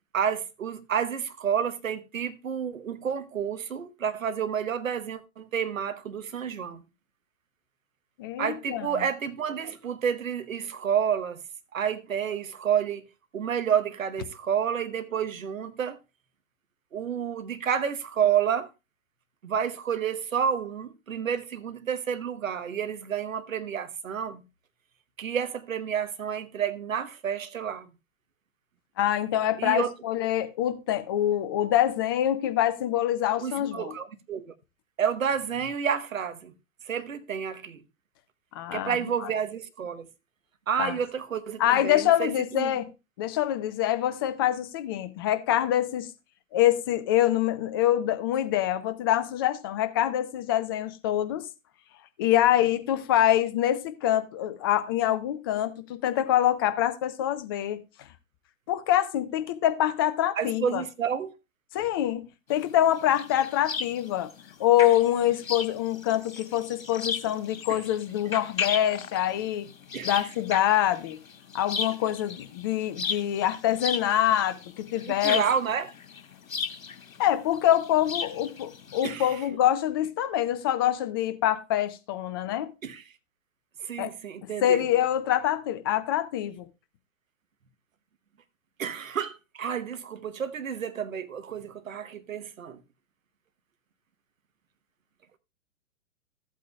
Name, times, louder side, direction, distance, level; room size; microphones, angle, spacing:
voice 1, 0.1-6.8 8.4-11.4 11.7-13.1 13.3-16.0 16.9-18.7 19.4-24.4 25.2-27.9 29.6-29.9 33.4-34.5 35.0-36.5 36.8-37.8 38.7-40.1 40.7-42.7 60.4-61.3 67.7-67.8 69.9-70.3 75.1-75.9 79.0-79.4 82.8-83.0 83.8-84.8 88.8-92.8, right 8 dB, 75° right, 1.2 m, -30 dB
voice 2, 8.2-8.9 29.0-34.0 38.5-39.0 39.2-39.3 40.8-41.0 41.6-42.9 43.2-46.1 46.5-51.5 52.2-57.8 58.7-60.8 61.7-64.3 64.6-69.7 70.0-71.2 71.5-75.4 77.2-82.7 84.0-84.1 84.4-86.7, left 12 dB, 20° left, 0.4 m, -25 dB
sound 1, 62.5-79.1, left 5 dB, 75° left, 1.8 m, -36 dB
14.5 x 8.4 x 2.3 m
figure-of-eight pair, 115°, 41 cm